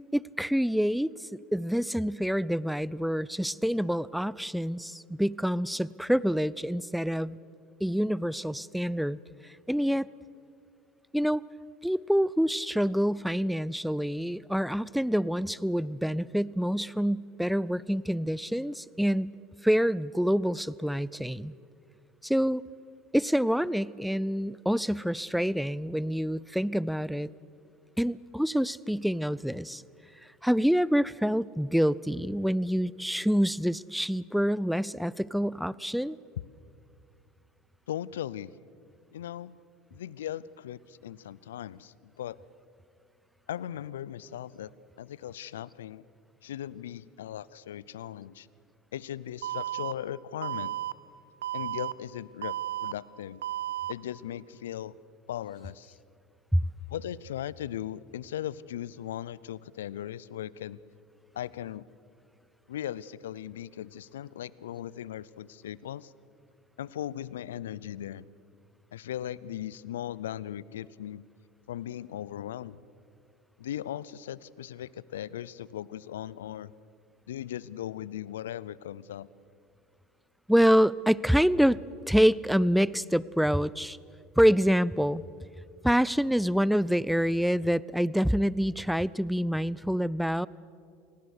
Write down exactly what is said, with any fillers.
It creates this unfair divide where sustainable options becomes a privilege instead of a universal standard. And yet, you know, people who struggle financially are often the ones who would benefit most from better working conditions and fair global supply chain. So it's ironic and also frustrating when you think about it. And also, speaking of this, have you ever felt guilty when you choose this cheaper, less ethical option? Totally. You know, the guilt creeps in sometimes, but I remember myself that ethical shopping shouldn't be a luxury challenge. It should be a structural requirement, and guilt isn't reproductive. It just makes feel powerless. What I try to do, instead of choose one or two categories where can I can realistically be consistent, like clothing or food staples, and focus my energy there. I feel like the small boundary keeps me from being overwhelmed. Do you also set specific categories to focus on, or do you just go with the whatever comes up? Well, I kind of take a mixed approach. For example, fashion is one of the area that I definitely try to be mindful about.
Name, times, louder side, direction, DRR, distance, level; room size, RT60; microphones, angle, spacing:
voice 1, 0.1-7.4 7.8-9.2 9.7-10.1 11.1-11.4 11.8-19.3 19.6-21.5 22.2-22.6 23.1-27.3 28.0-29.8 30.4-36.2 56.5-56.6 80.5-81.8 82.1-84.0 84.4-85.2 85.8-90.5, equal, ahead, 21 dB, 0.5 m, -26 dB
voice 2, 37.9-38.5 39.1-39.5 39.9-42.4 43.5-44.7 45.0-46.0 46.4-48.5 48.9-50.7 51.5-53.4 53.9-54.9 55.3-56.0 56.9-60.8 61.3-61.8 62.7-66.1 66.8-68.3 68.9-71.2 71.7-72.8 73.6-76.7 77.3-79.3, left 11 dB, 85° left, 21 dB, 0.5 m, -38 dB
Alarm, 49.4-49.9 50.4-50.9 51.4-51.9 52.4-52.9 53.4-53.9, right 12 dB, 85° right, 0.8 m, -33 dB
27.0 x 18.5 x 6.6 m, 2.5 s
hypercardioid pair, 85°, 0 cm